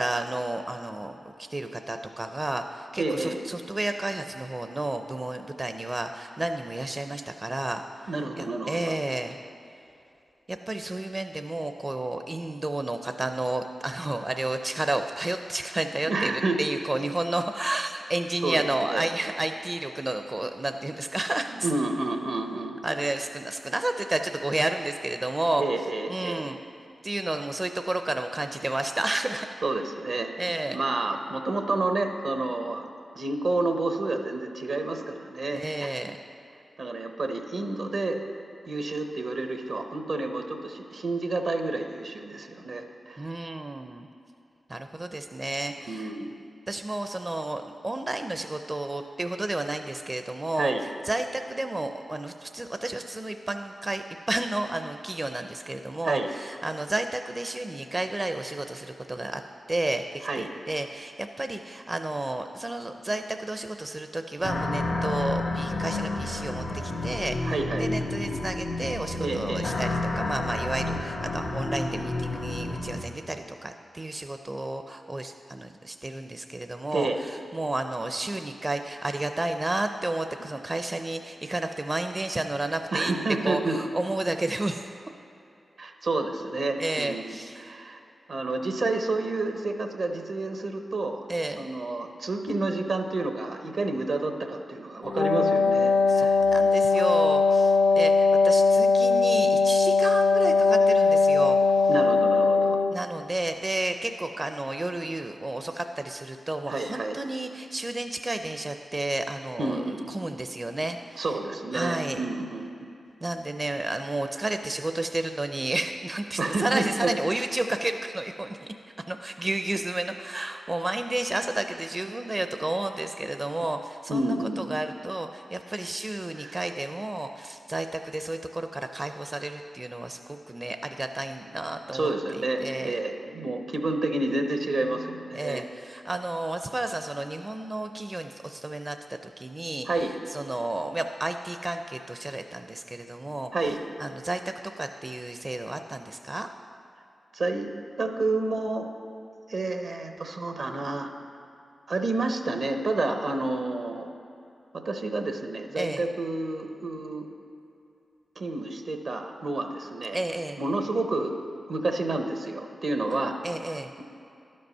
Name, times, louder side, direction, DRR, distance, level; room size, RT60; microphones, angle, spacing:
voice 1, 0.0-9.4 10.5-16.3 16.6-21.7 22.8-25.6 26.1-26.6 27.0-29.5 30.4-30.8 35.5-36.2 43.2-44.1 44.7-46.1 46.7-50.7 51.1-59.4 59.7-67.5 67.8-83.1 83.4-84.9 86.8-87.6 91.3-91.7 96.1-101.6 102.9-111.3 111.7-112.2 113.2-118.7 119.1-132.9 135.3-139.9 140.3-143.5 144.0-144.4 144.8-146.5 155.8-156.0 160.1-160.6 163.4-163.9, right 2 dB, 35° right, 7 dB, 0.5 m, -31 dB
voice 2, 3.0-3.4 8.1-8.9 16.0-16.6 18.4-19.0 21.6-22.8 25.6-26.5 29.6-30.3 30.7-32.9 33.1-35.9 36.8-38.2 38.7-43.3 45.9-46.3 50.6-50.9 56.0-56.3 60.2-60.5 67.4-67.9 69.2-69.7 76.9-77.2 82.9-83.8 85.8-88.0 88.3-91.2 91.6-96.4 96.9-97.1 101.9-102.8 106.7-107.2 109.6-110.2 111.2-112.9 116.4-117.1 124.1-124.8 126.3-126.6 131.9-135.6 139.8-140.1 143.5-143.8 147.3-147.7 148.0-148.9 149.5-151.1 151.9-154.1 154.7-157.3 158.4-160.2 160.6-161.4 161.7-163.4, right 2 dB, 70° right, 6 dB, 0.8 m, -29 dB
sound 1, 64.4-73.0, left 2 dB, 75° left, 1.4 m, -30 dB
Wind instrument woodwind instrument, 95.0-103.0, left 4 dB, 60° left, 0.4 m, -20 dB
11.5 x 5.3 x 5.5 m, 2.7 s
cardioid pair, 45°, 0 cm